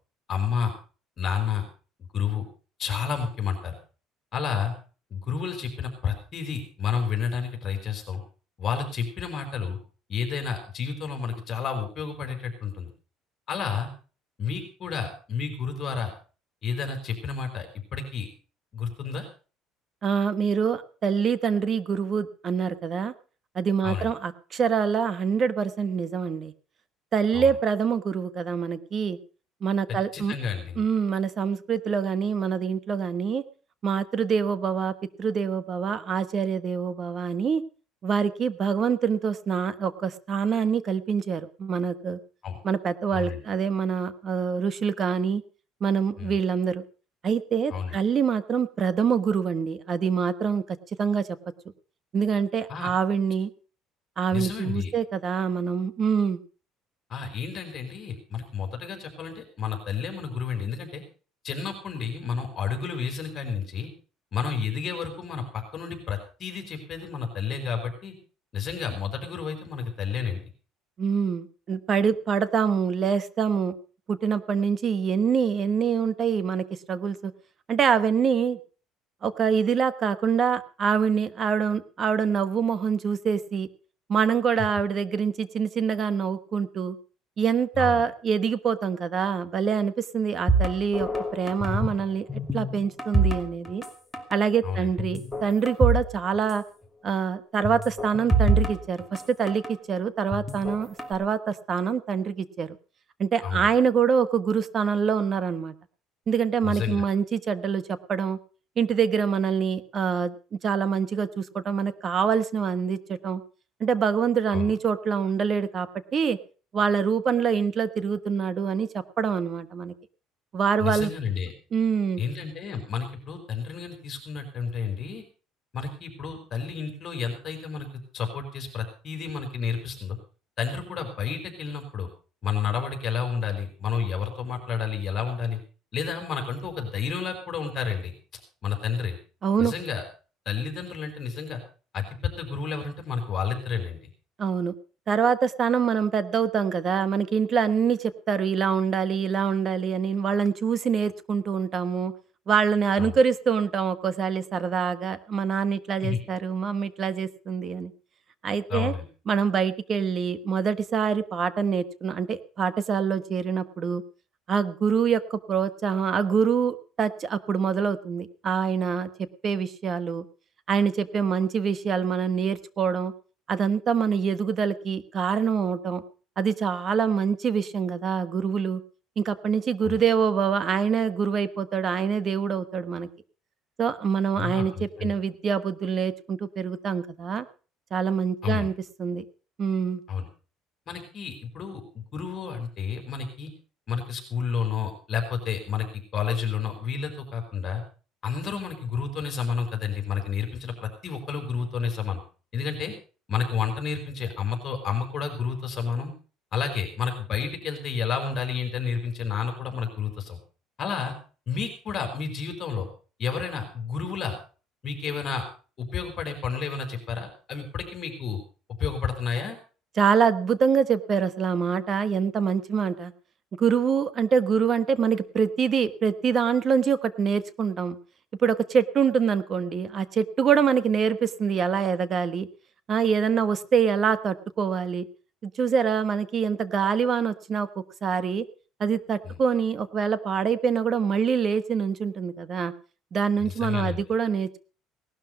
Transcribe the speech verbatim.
అమ్మ, నాన్న, గురువు చాలా ముఖ్యమంటారు. అలా గురువులు చెప్పిన ప్రతీదీ మనం వినడానికి ట్రై చేస్తాం. వాళ్ళు చెప్పిన మాటలు ఏదైనా జీవితంలో మనకి చాలా ఉపయోగపడేటట్టు ఉంటుంది. అలా మీకు కూడా మీ గురు ద్వారా ఏదైనా చెప్పిన మాట ఇప్పటికీ గుర్తుందా? ఆ! మీరు తల్లి, తండ్రి, గురువు అన్నారు కదా! అది మాత్రం అవునండి. అక్షరాల వంద శాతం నిజమండి. తల్లే అవును. ప్రథమ గురువు కదా మనకి. మన కల్ హ్మ్. ఖచ్చితంగా అండి. హ్మ్. మన సంస్కృతిలో గాని, మన దీంట్లో గాని మాతృదేవోభవ, పితృదేవోభవ, ఆచార్య దేవోభవ అని వారికి భగవంతునితో స్నా ఒక స్థానాన్ని కల్పించారు. మనకు అవును. మన పెద్దవాళ్ళు అవునండి. అదే మన ఆహ్, ఋషులు కానీ, మనం హ్మ్. వీళ్ళందరూ. అయితే అవునండి. తల్లి మాత్రం ప్రథమ గురువండి. అది మాత్రం ఖచ్చితంగా చెప్పొచ్చు. ఎందుకంటే ఆ! ఆవిడని, ఆవిడని నిజమే అండి. చూసే కదా మనం హ్మ్. ఆ! ఏంటంటే అండి, మనకు మొదటగా చెప్పాలంటే మన తల్లే మన గురువండి. ఎందుకంటే చిన్నప్పుండి మనం అడుగులు వేసిన కాడి నుంచి, మనం ఎదిగే వరకు మన పక్క నుండి ప్రతీదీ చెప్పేది మన తల్లే గాబట్టి, నిజంగా మొదటి గురువైతే మనకి తల్లేనండి. హ్మ్. పడి పడతాము, లేస్తాము. పుట్టినప్పటి నుంచి ఎన్ని, ఎన్ని ఉంటాయి మనకి స్ట్రగుల్స్. అంటే అవన్నీ ఒక ఇదిలా కాకుండా ఆవిడని ఆవిడ ఆవిడ నవ్వు మొహం చూసేసి, మనం కూడా ఆవిడ దగ్గర నుంచి చిన్న చిన్నగా నవ్వుకుంటూ, ఎంత అవును. ఎదిగిపోతాం కదా! భలే అనిపిస్తుంది. ఆ తల్లి యొక్క ప్రేమ మనల్ని ఎట్లా పెంచుతుంది అనేది. అలాగే అవునండి. తండ్రి. తండ్రి కూడా చాలా ఆహ్, తర్వాత స్థానం తండ్రికిచ్చారు. ఫస్ట్ తల్లికిచ్చారు. తర్వాత తానం తర్వాత స్థానం తండ్రికిచ్చారు. అంటే అవునండి. ఆయన గూడా ఒక గురు స్థానంలో ఉన్నారనమాట. ఎందుకంటే మనకి నిజంగా. మంచి చెడ్డలు చెప్పడం, ఇంటి దగ్గర మనల్ని ఆహ్, చాలా మంచిగా చూసుకోవటం, మనకు కావాల్సినవి అందించటం. అంటే భగవంతుడు అవును. అన్ని చోట్ల ఉండలేడు కాబట్టి, వాళ్ళ రూపంలో ఇంట్లో తిరుగుతున్నాడు అని చెప్పడం అనమాట మనకి. వారు వాళ్ళు నిజంగానండి. హ్మ్. ఏంటంటే, మనకిప్పుడు తండ్రిని గాని తీసుకున్నట్టంటే అండి, మనకి ఇప్పుడు తల్లి ఇంట్లో ఎంతైతే మనకి సపోర్ట్ చేసి ప్రతీదీ మనకి నేర్పిస్తుందో, తండ్రి కూడా బయటకెళ్ళినప్పుడు మన నడవడిక ఎలా ఉండాలి? మనం ఎవరితో మాట్లాడాలి? ఎలా ఉండాలి? లేదా మనకంటూ ఒక ధైర్యంలాగా కూడా ఉంటారండి మన తండ్రి. అవును. నిజంగా తల్లిదండ్రులంటే నిజంగా అతి పెద్ద గురువులెవరంటే మనకు వాళ్ళిద్దరేనండి. అవును. తర్వాత స్థానం మనం పెద్దవుతాం కదా! మనకి ఇంట్లో అన్నీ చెప్తారు. ఇలా ఉండాలి, ఇలా ఉండాలి అని. వాళ్ళని చూసి నేర్చుకుంటూ ఉంటాము. వాళ్ళని అవును. అనుకరిస్తూ ఉంటాం ఒక్కోసారి సరదాగా. మా నాన్న ఇట్లా జేస్తారు, మా అమ్మ ఇట్లా జేస్తుంది అని. అయితే అవునండి. మనం బయటికెళ్ళి మొదటిసారి పాఠం నేర్చుకున్న అంటే పాఠశాలలో చేరినప్పుడు ఆ గురువు యొక్క ప్రోత్సాహం, ఆ గురువు టచ్ అప్పుడు మొదలవుతుంది. ఆయన చెప్పే విషయాలు, ఆయన చెప్పే మంచి విషయాలు మనం నేర్చుకోవడం అదంతా మన ఎదుగుదలకి కారణం అవ్వటం. అది చాలా మంచి విషయం గదా! గురువులు. ఇంకప్పటి నుంచి అవును. గురుదేవో భవ. ఆయనే గురువయిపోతాడు. ఆయనే దేవుడవుతాడు మనకి. సో, మనం ఆ! ఆయన చెప్పిన నిజంగా. విద్యా బుద్ధులు నేర్చుకుంటూ పెరుగుతాం కదా! చాలా మంచిగా అవును. అనిపిస్తుంది. హ్మ్. అవును. మనకి ఇప్పుడు గురువు అంటే మనకి, మనకి స్కూల్లోనో లేపోతే మనకి కాలేజీల్లోనో వీళ్ళతో కాకుండా అందరూ మనకి గురువుతోనే సమానం కదండీ! మనకి నేర్పించిన ప్రతి ఒక్కళ్ళు గురువుతోనే సమానం. ఎందుకంటే మనకు వంట నేర్పించే అమ్మతో అమ్మ కూడా గురువుతో సమానం. అలాగే మనకు బయటికెళ్తే ఎలా ఉండాలి ఏంటి అని నేర్పించే నాన్న కూడా మనకు గురువుతో సమానం. అలా మీకు కూడా మీ జీవితంలో ఎవరైనా గురువులా మీకేమైనా ఉపయోగపడే పనులేమైనా చెప్పారా? అవి ఇప్పటికి మీకు ఉపయోగపడుతున్నాయా? చాలా అద్భుతంగా చెప్పారసల ఆ మాట. ఎంత మంచి మాట. గురువు అంటే గురువంటే మనకి ప్రతీదీ, ప్రతి దాంట్లోంచి ఒకటి నేర్చుకుంటాం. ఇప్పుడొక చెట్టుంటుందనుకోండి, ఆ చెట్టు గూడా మనకి నేర్పిస్తుంది ఎలా ఎదగాలి, ఆహ్, ఏదన్నా వస్తే ఎలా తట్టుకోవాలి. చూసారా మనకి ఎంత గాలివానొచ్చినా ఒక్కొక్కసారి అది హ్మ్. తట్టుకొని ఒకవేళ పాడైపోయినా గూడా మళ్ళీ లేచి నుంచుంటుంది కదా! దాని నుంచి మనం అది నిజంగానండి. కూడా నేర్చు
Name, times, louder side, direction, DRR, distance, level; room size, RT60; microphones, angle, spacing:
voice 1, 0.3-0.7 1.2-1.6 2.1-2.4 2.8-3.8 4.3-4.7 5.1-8.2 8.6-9.8 10.1-12.9 13.5-13.9 14.4-16.1 16.6-17.7 17.9-18.3 18.7-19.3 23.8-24.1 27.3-27.5 29.9-30.8 42.4-42.6 43.1-43.4 46.2-46.4 47.7-48.0 52.7-52.9 54.3-54.9 57.1-61.0 61.4-63.9 64.3-68.2 68.5-70.4 87.7-88.0 94.6-94.9 103.4-103.7 106.6-107.1 114.5-114.7 120.8-121.5 122.2-125.2 125.7-127.9 128.1-130.2 130.6-132.1 132.4-135.6 135.9-139.2 139.6-140.0 140.4-141.6 141.9-144.0 153.0-153.2 156.0-156.2 158.7-159.0 179.8-180.0 184.4-185.1 188.4-188.7 190.1-190.3 190.9-193.5 193.9-197.8 198.2-202.2 202.5-202.9 203.3-206.1 206.5-210.4 210.8-211.1 211.5-212.9 213.2-214.4 214.8-215.5 215.8-218.4 218.8-219.6 239.2-239.4 243.4-244.0, left 6 dB, 40° left, 4 dB, 4.8 m, -30 dB
voice 2, 20.0-23.1 23.5-26.5 27.1-29.2 29.6-30.3 30.8-33.4 33.8-34.9 35.2-37.6 38.0-42.2 42.6-45.4 45.8-46.8 47.2-50.6 51.0-51.3 52.1-53.5 54.2-56.4 71.0-73.7 74.1-77.3 77.7-78.6 79.2-83.7 84.1-87.0 87.4-92.3 92.5-93.8 94.3-96.6 97.0-102.7 103.2-105.7 106.3-107.8 108.1-108.4 108.8-110.3 110.6-113.4 113.8-115.9 116.1-116.4 116.7-119.9 120.5-121.1 121.7-122.2 139.4-139.7 144.4-144.7 145.1-152.1 152.5-157.9 158.4-158.9 159.3-164.0 164.5-169.1 169.4-170.2 170.7-173.1 173.5-176.0 176.4-178.8 179.2-183.1 183.8-187.4 187.9-188.7 189.0-189.2 189.6-190.0 220.0-223.1 223.6-228.0 228.4-232.5 232.9-235.1 235.4-237.7 238.0-238.4 238.8-242.7 243.1-244.6, right 6 dB, 35° right, 14 dB, 1.4 m, -25 dB
sound 1, 90.5-92.0 92.3-93.9 94.1-94.4 95.0-96.1 96.4-96.5 97.6-99.7 100.3-101.1, right 2 dB, 5° left, 2.8 m, -25 dB
18.5 x 12.0 x 5.2 m, 0.38 s
cardioid pair, 135°, 0 cm